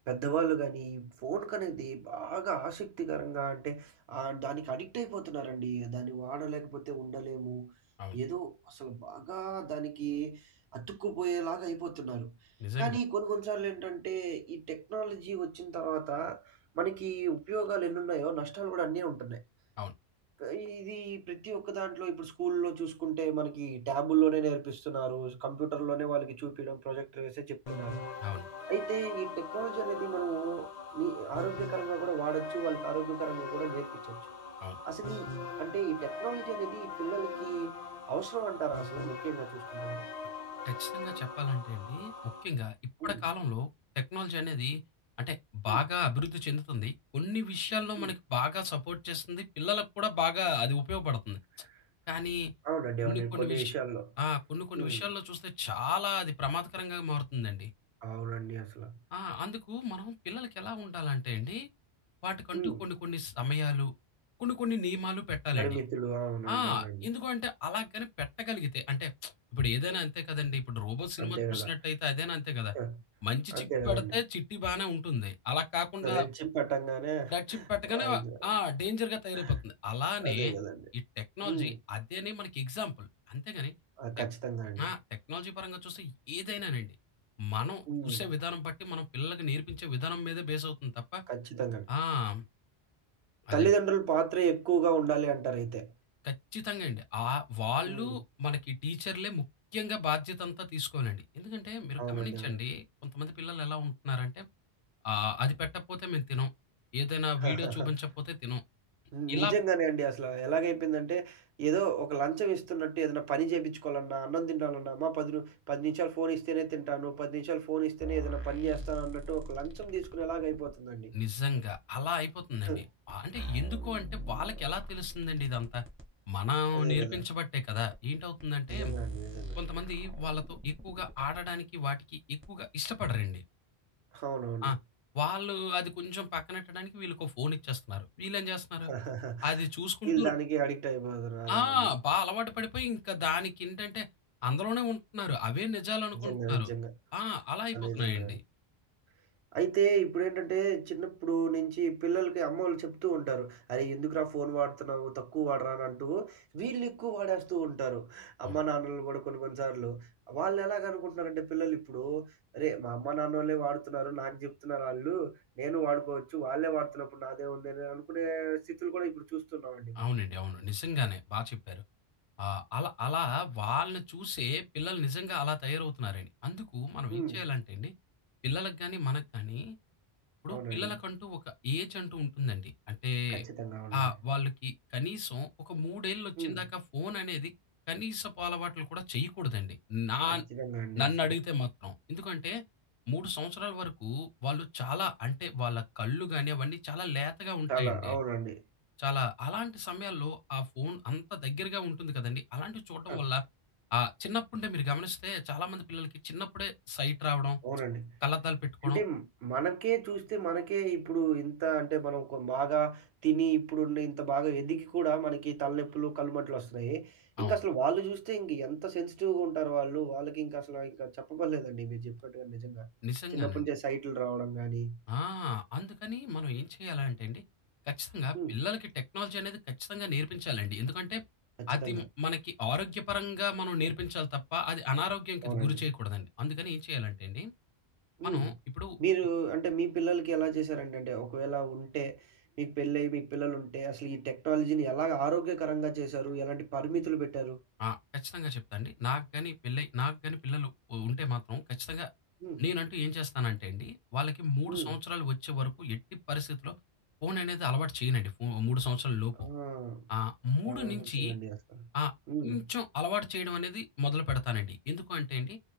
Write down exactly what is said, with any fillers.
పెద్దవాళ్ళు గాని, ఫోనుకనేది బాగా ఆసక్తికరంగా అంటే ఆహ్, దానికి అడిక్ట్ అయిపోతున్నారండి. దాన్ని వాడలేకపోతే ఉండలేము. అవును. ఏదో అసలు బాగా దానికి అతుక్కుపోయేలాగా అయిపోతున్నారు. కానీ నిజంగా. కొన్ని కొన్ని సార్లేంటంటే ఈ టెక్నాలజీ వచ్చిన తర్వాత మనకి ఉపయోగాలు ఎన్నున్నాయో నష్టాలు గూడా అన్నే ఉంటున్నాయి. అవును. ఇది ప్రతి ఒక్క దాంట్లో ఇప్పుడు స్కూలులో చూసుకుంటే మనకి ట్యాబుల్లోనే నేర్పిస్తున్నారు. కంప్యూటర్‌లోనే వాళ్ళకి చూపియడం, ప్రొజెక్టర్ వేసే చెప్తున్నారు. అవును. అయితే ఈ టెక్నాలజీ అనేది మనము ని ఆరోగ్యకరంగా కూడా వాడొచ్చు. వాళ్ళకి ఆరోగ్యకరంగా కూడా నేర్పించొచ్చు. అవును. అసలు ఈ అంటే ఈ టెక్నాలజీ అనేది పిల్లలకి అవసరం అంటారా అసలు ముఖ్యంగా చూసుకుంటే మనం? ఖచ్చితంగా చెప్పాలంటే అండి, ముఖ్యంగా ఇప్పటి హ్మ్. కాలంలో టెక్నాలజీ అనేది అంటే హ్మ్. బాగా అభివృద్ధి చెందుతుంది. కొన్ని విషయాల్లో హ్మ్. మనకి బాగా సపోర్ట్ చేస్తుంది. పిల్లలకు కూడా బాగా అది ఉపయోగపడుతుంది. కానీ అవునండి. కొన్ని అవునండి. కొన్ని కొన్ని విష విషయాల్లో. ఆ! కొన్ని కొన్ని హ్మ్. విషయాల్లో చూస్తే చాలా అది ప్రమాదకరంగా మారుతుందండి. అవునండి అసల. ఆ! అందుకు మనం పిల్లలకి ఎలా ఉండాలంటే అండి, వాటికంటూ హ్మ్. కొన్ని కొన్ని సమయాలు, కొన్ని కొన్ని నియమాలు పెట్టాలండి. పరిమితులు. ఆ! అవునండి. అవునండి. ఎందుకు అంటే అలా గాని పెట్టగలిగితే అంటే ఇప్పుడు ఏదైనా అంతే కదండీ! ఇప్పుడు 'రోబో' సినిమా అంతే గదా! చూసినట్టయితే అదైనా అంతే గదా! ఆ! మంచి చిప్ అంతే గదండీ. పెడితే చిట్టి బానే ఉంటుంది. అలా కాకుండా రెడ్ చిప్ పెట్టంగానే రెడ్ చిప్ పెట్టగానే వాయిదా ఆ! డేంజర్‌గా తయారైపోతుంది. అలానే అదే గదండీ. ఈ టెక్నాలజీ హ్మ్. అదేని మనకి ఎగ్జాంపుల్. అంతేగాని ఆ! టెక్ ఖచ్చితంగా అండి. ఆ! టెక్నాలజీ పరంగా చూస్తే ఏదైనానండి. మనం హ్మ్. చూసే విధానం బట్టి మనం పిల్లలకి నేర్పించే విధానం మీదే బేస్ అవుతుంది తప్ప ఖచ్చితంగా. ఆ! అదండి. తల్లిదండ్రుల పాత్ర ఎక్కువగా ఉండాలి అంటారైతే. ఖచ్చితంగా అండి. ఆహ్, వాళ్ళు హ్మ్. మనకి టీచర్‌లే ముఖ్యంగా బాధ్యతంతా తీసుకోవాలండి. ఎందుకంటే మీరు అవునండి. అవును. గమనించండి కొంతమంది పిల్లలు ఎలా ఉంటున్నారంటే ఆహ్, అది పెట్టకపోతే మేము తినం. ఏదైనా వీడియో చూపించకపోతే తినం. ఇలా నిజంగానే అండి. అసల ఎలాగైపోయిందంటే, ఏదో ఒక లంచం ఇస్తున్నట్టు ఏదైనా పని చేపించుకోవాలన్నా, అన్నం తినాలన్నా, అమ్మ పది ను పది నిమిషాలు ఫోన్ ఇస్తేనే తింటాను. పది నిమిషాలు ఫోన్ ఇస్తేనే ఏదైనా పని జేస్తాను అన్నట్టు ఒక లంచం తీసుకునేలాగా అయిపోతుందండి. నిజంగా. అలా అయిపోతుందండి. ఆహ్, అంటే ఎందుకు అంటే వాళ్ళకెలా తెలుస్తుందండి ఇదంతా? మనం అదే గదా! నేర్పించబట్టే కదా! ఏంటవుతుందంటే నిజంగా అండి. నిజంగా. కొంతమంది వాళ్ళతో ఎక్కువగా ఆడడానికి వాటికి ఎక్కువగా ఇష్టపడరండి. ఆ! అవునవును. వాళ్ళు అది కొంచెం పక్కనెట్టడానికి వీళ్ళకో ఫోన్ ఇచ్చేస్తున్నారు. వీళ్ళేం చేస్తున్నారు? అది చూసుకుంటూ వీళ్ళు దానికి అడిక్ట్ అయిపోతున్నారు. ఆ! అదే అండి. బా అలవాటు పడిపోయి ఇంకా దానికేంటంటే అందులోనే ఉంటున్నారు. అవే నిజంగా. నిజాలనుకుంటున్నారు. నిజంగా. ఆ! అలా నిజంగా. అయిపోతున్నాయండి. అయితే ఇప్పుడేంటంటే, చిన్నప్పుడు నుంచి పిల్లలకి అమ్మోళ్ళు చెప్తూ ఉంటారు. "అరేయ్! ఎందుకురా ఫోను వాడుతున్నావు? తక్కువ వాడరా" అని అంటూ, వీళ్ళు ఎక్కువ వాడేస్తూ ఉంటారు. అవును. అమ్మా, నాన్నలు గూడా కొన్ని కొన్ని సార్లు. వాళ్ళెలాగనుకుంటున్నారంటే పిల్లలిప్పుడు, అరే! మా అమ్మా, నాన్నోళ్ళే వాడుతున్నారు. నాకు జెప్తున్నారాళ్ళు. నేను వాడుకోవచ్చు. వాళ్ళే వాడుతున్నప్పుడు నాదేముంది అని అనుకునే స్థితులు కూడా ఇప్పుడు చూస్తున్నామండి మనం. అవునండి. అవును. నిజంగానే బా చెప్పారు. ఆహ్, అలా అలా వాళ్ళని చూసే పిల్లలు నిజంగా అలా తయారవుతున్నారండి. అందుకు మనం ఏం హ్మ్. చేయాలంటే అండి, పిల్లలకి గాని, మనకు గాని ఇప్పుడు అవునండి. పిల్లలకంటూ ఒక ఏజ్ అంటూ ఉంటుందండి. అంటే ఖచ్చితంగా. ఆ! అవునండి. వాళ్ళకి కనీసం ఒక మూడేళ్లొచ్చిన హ్మ్. దాకా ఫోననేది కనీసపు అలవాట్లు కూడా చేయకూడదండి. నా ఖచ్చితంగా అండి అసల. నన్నడిగితే మాత్రం. ఎందుకంటే మూడు సంవత్సరాల వరకు వాళ్ళు చాలా అంటే వాళ్ళ కళ్ళు గాని అవన్నీ చాలా లేతగా చాలా ఉంటాయండి. అవునండి. చాలా అలాంటి సమయాల్లో ఆ ఫోను అంత దగ్గరగా ఉంటుంది కదండీ! అలాంటివి చూడటం ఆ! వల్ల ఆహ్, చిన్నప్పుండే మీరు గమనిస్తే చాలామంది పిల్లలకి చిన్నప్పుడే సైట్ రావడం, అవునండి. కళ్ళద్దాలు పెట్టుకోవడం అంటే మనకే చూస్తే మనకే ఇప్పుడు ఇంత అంటే మనం కొ బాగా తిని ఇప్పుడుండి ఇంత బాగా ఎదిగి కూడా మనకి తలనొప్పులు, కళ్ళుమంటలొస్తున్నాయి. అవును. ఇంకసలు వాళ్ళు జూస్తే ఇంక ఎంత సెన్సిటివ్‌గా ఉంటారు వాళ్ళు. వాళ్ళకి ఇంక అసల ఇంక చెప్పబడలేదండి మీరు చెప్పినట్టుగా నిజంగా. చిన్నప్పటి నిజంగానండి. నుంచే సైటులు రావడం గాని. ఆ! అందుకని మనం ఏం చేయాలంటే అండి, ఖచ్చితంగా హ్మ్. పిల్లలకి టెక్నాలజీ అనేది ఖచ్చితంగా నేర్పించాలండి. ఎందుకంటే అది ఖచ్చితంగా. మనకి ఆరోగ్యపరంగా మనం నేర్పించాలి తప్ప, అది అనారోగ్యంకి గురి అవునండి. చేయకూడదండి. అందుకని ఏం చేయాలంటే అండి, మనం హ్మ్. ఇప్పుడు మీరు అంటే మీ పిల్లలకి ఎలా చేశారండి? అంటే ఒకవేళ ఉంటే మీకు పెళ్ళై మీకు పిల్లలుంటే అసలు ఈ టెక్నాలజీని ఎలా ఆరోగ్యకరంగా చేశారు? ఎలాంటి పరిమితులు పెట్టారు? ఆ! ఖచ్చితంగా చెప్తా అండి. నాకు గాని పెళ్ళై నాకు గాని పిల్లలు ఉంటే మాత్రం ఖచ్చితంగా హ్మ్. నేనంటూ ఏం చేస్తానంటే అండి, వాళ్ళకి మూడు హ్మ్. సంవత్సరాలు వచ్చే వరకు ఎట్టి పరిస్థితిలో ఫోన్ అనేది అలవాటు చేయనండి. ఫో మూడు సంవత్సరాల లోపు. ఆ! ఆ! మూడు చాలా నుంచి మంచిదండి అసల. ఆ! హ్మ్. కొంచెం అలవాటు చేయడం అనేది మొదలు పెడతానండి. ఎందుకు అంటే అండి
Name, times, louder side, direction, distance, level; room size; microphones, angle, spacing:
voice 1, 0.1-7.7 8.1-10.4 10.7-12.3 12.8-16.4 16.7-19.4 20.4-28.0 28.7-34.2 34.9-37.8 38.1-40.1 43.0-43.2 45.7-45.8 48.0-48.1 52.7-54.1 54.8-55.0 58.0-58.9 62.5-62.8 65.5-67.1 71.2-71.7 72.7-73.0 73.5-74.1 76.0-77.6 77.9-78.4 79.3-79.5 80.2-80.9 81.4-81.8 84.0-84.9 87.9-88.2 91.3-91.9 93.5-95.9 97.9-98.2 102.0-102.6 107.4-107.9 109.1-121.2 122.7-122.8 123.4-123.5 126.7-127.2 128.7-129.6 134.1-134.7 138.9-139.6 140.1-141.7 146.1-146.9 147.7-148.4 149.5-170.1 177.1-177.4 180.5-180.9 183.3-184.0 186.4-186.6 190.3-191.1 197.7-198.6 203.1-203.2 207.6-208.1 208.8-222.9 223.3-225.0 228.3-228.6 231.6-232.0 235.4-235.8 238.2-238.5 239.0-242.2 242.6-247.6 252.4-252.6 254.7-255.0 259.4-260.0 260.6-261.9 262.3-262.6, right 8 dB, 75° right, 0.8 m, -33 dB
voice 2, 12.6-13.0 19.8-19.9 28.2-28.5 34.6-34.8 40.6-42.7 43.0-43.7 44.0-44.8 45.2-51.4 52.1-52.5 53.0-53.7 54.2-57.7 59.1-61.7 62.2-63.9 64.4-65.8 66.5-72.7 73.2-76.3 77.3-80.6 80.9-83.7 84.2-84.3 84.8-85.0 85.3-86.9 87.4-91.2 91.9-92.4 93.5-93.7 96.2-99.4 99.7-104.5 105.0-106.5 106.9-108.6 109.3-109.6 121.1-125.8 126.3-128.9 129.6-133.4 134.6-134.8 135.1-138.9 139.4-140.3 141.5-144.1 144.4-146.7 147.1-148.4 158.4-158.6 170.0-171.8 172.4-177.9 178.4-179.8 180.4-183.4 183.9-187.5 187.9-190.4 191.0-192.6 193.1-198.2 199.0-203.4 203.9-207.6 208.2-209.0 217.4-217.6 223.0-223.6 225.1-227.4 227.9-231.2 231.7-237.5 238.2-239.0 247.8-252.1 252.6-256.7 257.2-259.5 260.1-261.3 261.9-262.1 262.4-265.6, left 6 dB, 75° left, 0.8 m, -34 dB
sound 1, 27.7-42.4, left 4 dB, 50° left, 0.5 m, -41 dB
sound 2, 118.0-120.7 121.7-121.8 122.6-122.7 123.1-126.1 126.9-127.0 127.9-128.0 128.4-128.5 128.7-131.4 132.4-132.5, right 1 dB, 15° right, 0.4 m, -41 dB
2.4 x 2.2 x 3.0 m
omnidirectional pair, 1.1 m